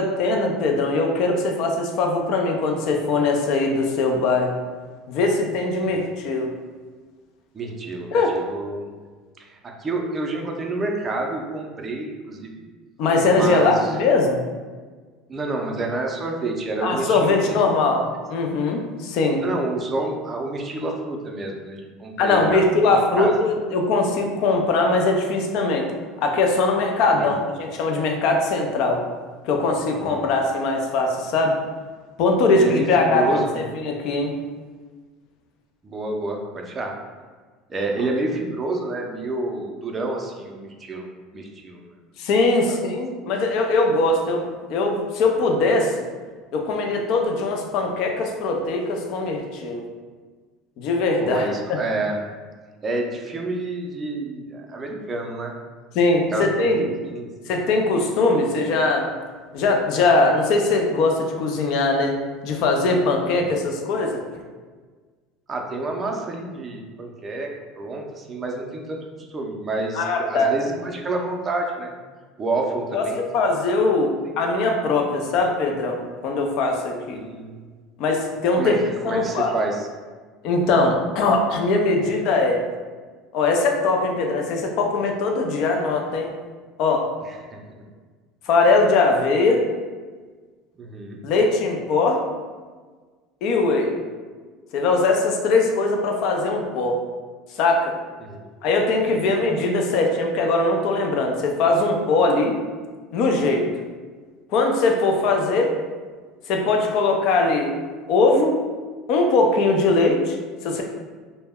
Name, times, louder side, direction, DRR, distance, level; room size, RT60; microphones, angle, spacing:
voice 1, 0.0-4.6 5.1-6.5 8.1-8.3 13.0-14.4 16.8-18.0 18.3-19.4 22.2-25.9 26.2-29.0 29.5-31.5 32.2-34.3 42.2-46.0 46.5-49.8 50.8-51.5 55.9-56.9 57.5-59.1 59.5-62.1 62.4-64.2 69.9-70.5 72.9-73.0 73.3-77.2 78.0-78.8 79.0-79.5 80.4-82.6 83.3-86.3 86.8-87.1 88.5-89.6 91.2-92.2 93.4-93.9 94.7-97.0 97.5-97.9 98.6-102.5 103.1-103.7 104.5-105.7 106.5-107.7 108.1-108.6 109.1-110.4 110.6-110.8, left 3 dB, 60° left, 2 dB, 0.4 m, -21 dB
voice 2, 7.5-8.9 9.4-12.6 13.3-14.0 15.3-17.6 19.4-23.3 27.1-27.4 29.9-30.3 32.6-33.6 35.8-37.0 37.7-41.9 42.7-42.8 51.2-52.2 52.8-55.5 56.3-56.7 57.0-57.3 65.5-72.0 72.4-73.2 73.8-74.4 75.1-75.3 77.1-77.7 78.5-79.9 87.2-87.9 90.8-91.2 98.2-98.4 99.1-99.3 105.1-105.3, right 2 dB, 25° right, 1 dB, 0.4 m, -29 dB
2.1 x 2.0 x 3.4 m, 1.5 s
supercardioid pair, 115°, 0 cm